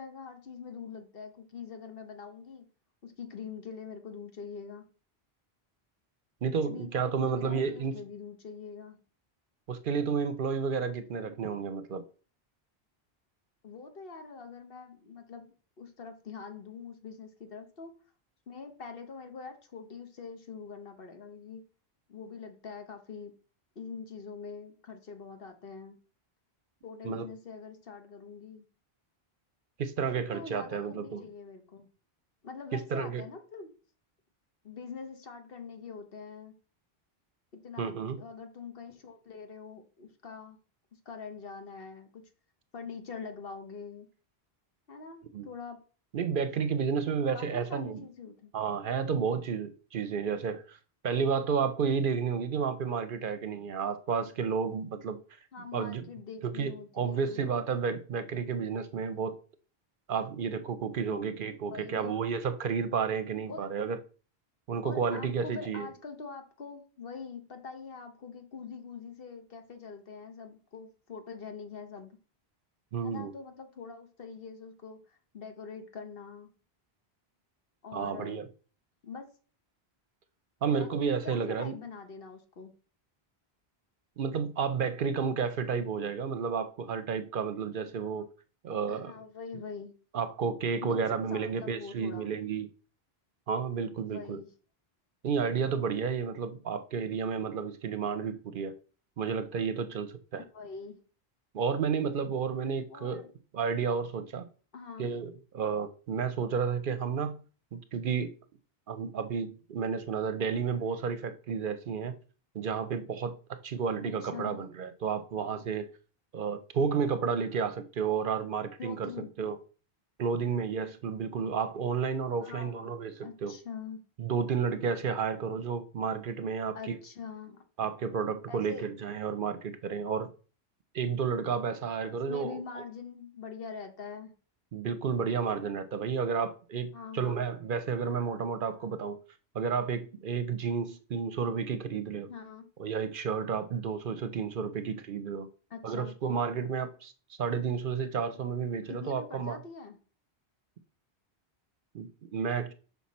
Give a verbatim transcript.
जाएगा, हर चीज में दूध लगता है। कुकीज अगर मैं बनाऊंगी, उसकी क्रीम के लिए मेरे को दूध चाहिएगा। नहीं तो कुछ भी क्या तुम्हें केक मतलब ये बनाऊंगी इन उसमें भी दूध चाहिएगा। उसके लिए तुम्हें एम्प्लॉय वगैरह कितने रखने होंगे मतलब? वो तो यार अगर मैं मतलब उस तरफ ध्यान दूं, उस बिजनेस की तरफ, तो उसमें पहले तो मेरे को यार छोटी उससे शुरू करना पड़ेगा, क्योंकि वो भी लगता है काफी, इन चीजों में खर्चे बहुत आते हैं। छोटे मतलब बिजनेस से अगर स्टार्ट करूंगी किस तरह के तो खर्चे आते ज्यादा हैं तो मतलब नहीं तुम चाहिए मेरे को। मतलब किस वैसे तरह के? आते हैं ना, मतलब बिजनेस स्टार्ट करने के होते हैं इतना। हम्म हम्म अगर तुम कहीं शॉप ले रहे हो, उसका उसका रेंट जाना है, कुछ फर्नीचर लगवाओगे, है ना, हम्म। थोड़ा नहीं, बेकरी के बिजनेस में वैसे काफी ऐसा सारी नहीं। चीजें होती हैं। हाँ, है तो बहुत चीज चीजें। जैसे पहली बात तो आपको यही देखनी होगी कि वहाँ पे मार्केट है कि नहीं है, आसपास के लोग मतलब। हाँ, अब जो, मार्केट देखनी क्योंकि होती है। ऑब्वियस सी बात है, बे, बेकरी के बिजनेस में बहुत। आप ये देखो, कुकीज हो गए, केक हो गए, वही क्या तो। वो ये सब खरीद पा रहे हैं कि नहीं पा और रहे? अगर उनको और क्वालिटी आपको कैसी फिर चाहिए? आजकल तो आपको वही पता ही है आपको कि कूजी कूजी से कैफे चलते हैं, सबको फोटोजेनिक है सब, है ना, हम्म। तो मतलब थोड़ा उस तरीके से उसको डेकोरेट करना। हाँ, और बढ़िया। बस हाँ, मेरे थोड़ा को भी ऐसा ही लग कैफे रहा है। टाइप बना देना उसको। मतलब आप बेकरी कम कैफे टाइप हो जाएगा, मतलब आपको हर टाइप का, मतलब जैसे वो हाँ, अ, वही वही। आपको केक वगैरह में मिक्सिंग सा मिलेंगे, मतलब हो पेस्ट्रीज थोड़ा। मिलेंगी। हाँ, बिल्कुल बिल्कुल। वही। नहीं, आइडिया तो बढ़िया है ये, मतलब आपके एरिया में मतलब इसकी डिमांड भी पूरी है। मुझे लगता है ये तो चल सकता है। वही। और मैंने मतलब और मैंने एक और आइडिया और सोचा कि हाँ। अ, मैं सोच रहा था कि हम ना, क्योंकि हम अभी, मैंने सुना था दिल्ली में बहुत सारी फैक्ट्रीज ऐसी हैं जहाँ पे बहुत अच्छी क्वालिटी का अच्छा। कपड़ा बन रहा है, तो आप वहाँ से अ, थोक में कपड़ा लेके आ सकते हो और आप मार्केटिंग कर क्लोथिंग। सकते हो। क्लोथिंग में, यस बिल्कुल, आप ऑनलाइन और ऑफलाइन हाँ। दोनों बेच सकते हो। अच्छा। दो तीन लड़के ऐसे हायर करो जो मार्केट में आपकी अच्छा। आपके प्रोडक्ट को ऐसे लेकर जाएं और मार्केट करें, और एक दो लड़का आप ऐसा हायर करो जो। उसमें भी मार्जिन बढ़िया रहता है। बिल्कुल बढ़िया मार्जिन रहता है भाई। अगर आप एक, हाँ चलो मैं हाँ वैसे अगर मैं मोटा मोटा आपको बताऊं, अगर आप एक एक जीन्स तीन सौ रुपए की खरीद ले हो, हाँ। और या एक शर्ट आप दो सौ से तीन सौ रुपए की खरीद रहे हो, अगर अच्छा। उसको मार्केट में आप साढ़े तीन सौ से चार सौ में भी बेच रहे हो, तो कितने में आपका पड़ मा- जाती है? मैं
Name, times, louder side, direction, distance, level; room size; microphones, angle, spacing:
voice 1, 0.0-2.6 3.0-4.9 6.7-9.0 13.6-18.0 18.5-21.6 22.1-23.3 23.7-26.0 26.8-28.6 30.0-31.9 32.4-33.7 34.6-36.5 37.5-40.6 41.0-42.3 42.7-44.1 44.9-45.8 47.3-48.5 55.5-57.4 61.1-62.3 63.5-63.7 64.8-72.2 73.0-76.5 77.8-78.4 79.0-79.3 80.6-80.9 81.2-82.7 88.9-89.9 90.8-92.3 94.0-94.5 100.4-101.0 102.9-103.3 104.7-105.2 114.2-114.6 118.8-119.3 122.4-124.0 126.7-127.6 128.5-128.9 132.3-134.3 136.9-137.5 142.3-142.7 145.7-146.1 148.9-150.0, left 5 dB, 65° left, 1.3 m, -44 dB
voice 2, 6.4-7.9 9.7-12.0 27.0-27.3 29.8-31.2 32.7-33.2 37.8-38.2 45.3-45.5 46.1-48.0 48.5-50.8 51.0-55.2 55.7-56.0 56.4-59.3 60.1-64.0 64.7-65.9 72.9-73.3 77.9-78.5 80.6-81.7 84.2-88.3 88.6-89.1 90.1-92.7 93.5-94.4 95.2-98.8 99.2-100.4 101.5-103.2 103.5-104.5 105.0-107.4 107.7-108.3 108.9-112.1 112.5-115.9 116.3-119.1 119.4-119.6 120.2-123.6 124.2-127.0 127.8-130.3 130.9-132.6 134.7-139.2 139.5-142.3 142.8-145.5 145.8-147.1 147.4-149.6 151.9-152.7, right 6 dB, 60° right, 0.7 m, -31 dB
5.8 x 5.7 x 4.2 m
omnidirectional pair, 1.1 m